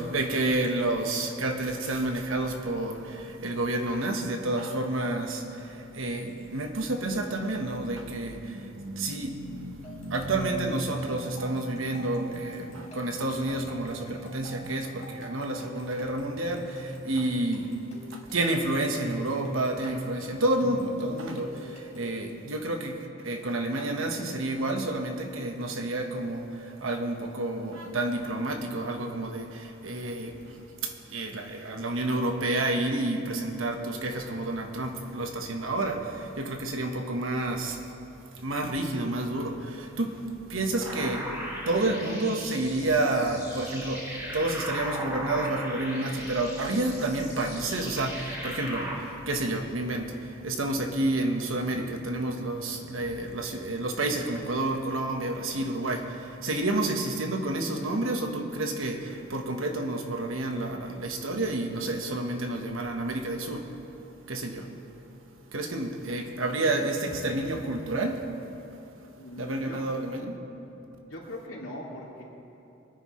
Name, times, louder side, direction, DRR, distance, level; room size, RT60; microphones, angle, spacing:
voice 1, 0.1-2.9 3.4-5.4 6.0-12.7 12.9-16.6 17.0-17.7 18.3-21.5 22.0-22.9 23.3-26.4 26.8-29.4 29.8-30.3 31.1-36.0 36.4-37.7 38.4-39.5 40.0-40.1 40.5-41.2 41.7-44.0 44.3-48.1 48.4-48.9 49.3-50.0 50.4-56.0 56.4-59.0 59.3-63.6 64.3-64.6 65.5-68.2 69.4-70.2, right 2 dB, 85° right, 4 dB, 1.2 m, -29 dB
sound 1, 9.8-22.1, equal, 35° left, 3.5 m, -45 dB
sound 2, 40.9-49.0, equal, 15° right, 1.9 m, -38 dB
voice 2, 69.2-69.9 70.8-72.2, left 1 dB, 85° left, -3 dB, 2.5 m, -41 dB
22.5 x 9.9 x 3.2 m, 2.9 s
head